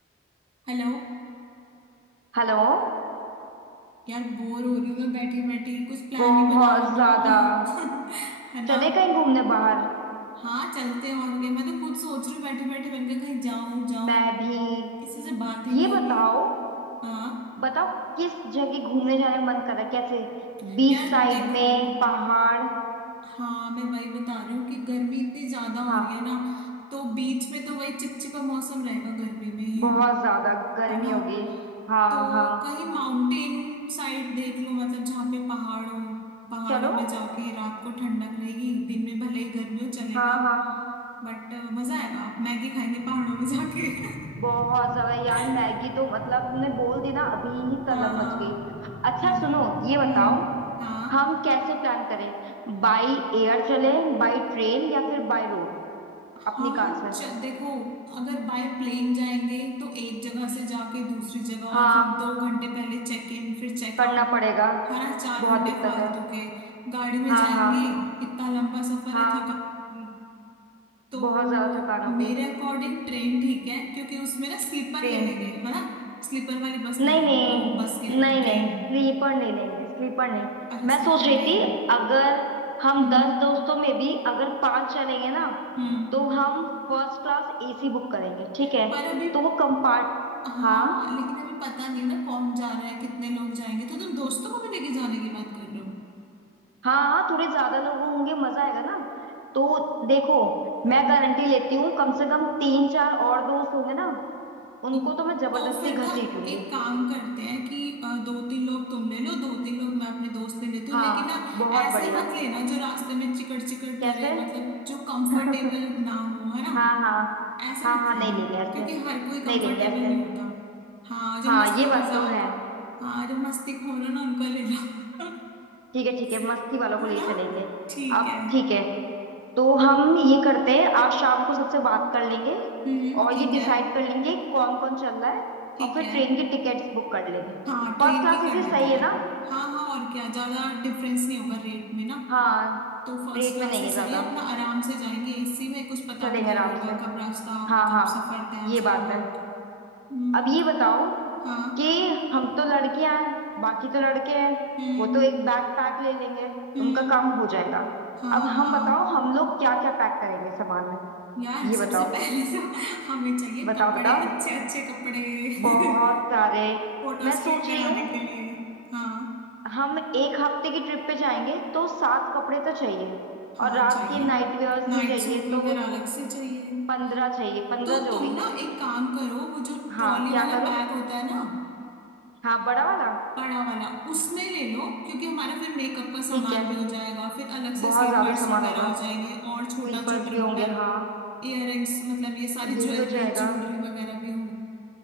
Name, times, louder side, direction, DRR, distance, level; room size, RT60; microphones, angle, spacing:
voice 1, 0.7-1.0 4.1-7.4 7.8-8.9 10.4-14.2 15.0-16.3 17.0-17.4 20.7-21.9 23.2-30.0 30.9-31.3 32.1-36.2 36.5-40.4 41.2-44.2 45.3-45.5 47.9-48.6 49.2-49.6 50.0-50.4 50.8-51.1 56.4-64.2 64.9-69.5 69.9-70.1 71.1-75.9 76.2-78.8 80.7-81.7 83.0-83.3 85.8-86.1 88.9-89.3 90.4-95.9 104.9-105.1 105.5-116.8 117.6-118.5 118.7-120.6 121.0-122.4 123.0-125.4 126.3-126.5 127.0-127.4 127.9-128.5 132.8-133.8 135.8-136.2 137.7-139.1 139.5-142.2 143.1-149.2 150.1-150.5 151.4-151.8 154.8-155.2 156.7-157.2 158.2-158.9 161.4-166.0 167.0-168.6 168.9-169.3 173.5-174.4 174.8-176.8 177.9-181.6 183.4-190.8 191.4-194.5, equal, 30° right, 3 dB, 0.9 m, -30 dB
voice 2, 2.3-2.9 6.2-7.6 8.7-9.9 14.0-14.9 15.7-16.5 17.6-17.9 18.2-20.3 20.6-22.7 25.9-26.1 29.8-31.5 31.9-32.6 36.7-37.0 40.1-40.7 44.4-48.5 49.0-50.4 51.1-55.8 56.6-57.1 61.7-62.1 64.0-64.8 65.4-66.1 67.3-67.8 69.1-69.5 71.1-72.3 75.0-75.3 77.0-77.8 78.1-80.5 80.8-82.4 82.8-85.5 86.1-88.9 89.3-90.1 90.6-90.9 96.8-99.0 99.5-100.5 100.8-104.2 104.8-106.6 110.9-111.3 111.5-112.3 114.0-114.4 115.3-115.7 116.7-117.3 117.8-118.9 119.4-120.2 121.5-122.5 125.9-127.7 128.1-128.2 128.5-128.9 129.6-132.6 133.1-135.4 135.8-137.6 138.0-139.2 142.3-142.8 143.3-144.3 146.2-147.0 147.7-148.1 148.6-149.3 150.3-151.1 151.8-154.6 155.0-157.9 158.3-161.0 161.6-162.1 163.6-164.3 165.6-166.8 167.2-168.1 169.6-173.2 173.6-175.7 176.9-178.4 179.9-180.8 182.4-183.2 186.3-186.7 187.8-188.9 189.8-191.1 192.6-193.6, right 3 dB, 80° right, 6 dB, 0.7 m, -23 dB
sound 1, 43.0-51.0, left 1 dB, 55° left, 2.2 m, -41 dB
18.5 x 9.7 x 3.5 m, 2.6 s
head